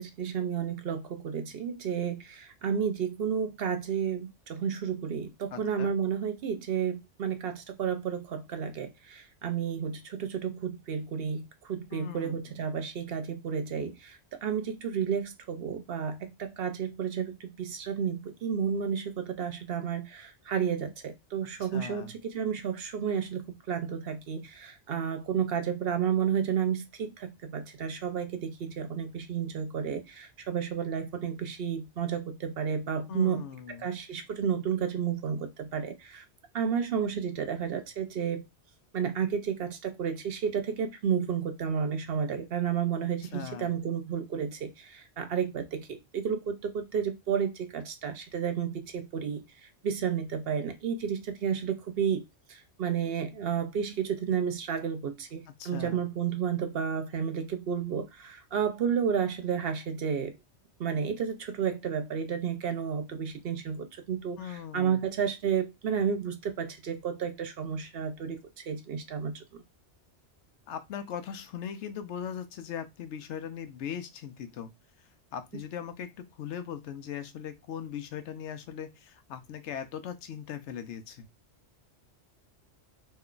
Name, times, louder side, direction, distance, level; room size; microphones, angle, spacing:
voice 1, 0.0-36.2 36.5-38.4 38.9-49.4 49.8-52.2 52.5-60.3 60.8-69.4, right 7 dB, 60° right, 0.8 m, -31 dB
voice 2, 5.5-5.9 11.9-12.4 21.6-22.1 33.1-33.9 43.3-43.7 55.6-56.0 64.4-65.0 70.7-74.7 75.3-81.3, left 8 dB, 80° left, 0.9 m, -39 dB
3.2 x 2.2 x 3.7 m
omnidirectional pair, 1.2 m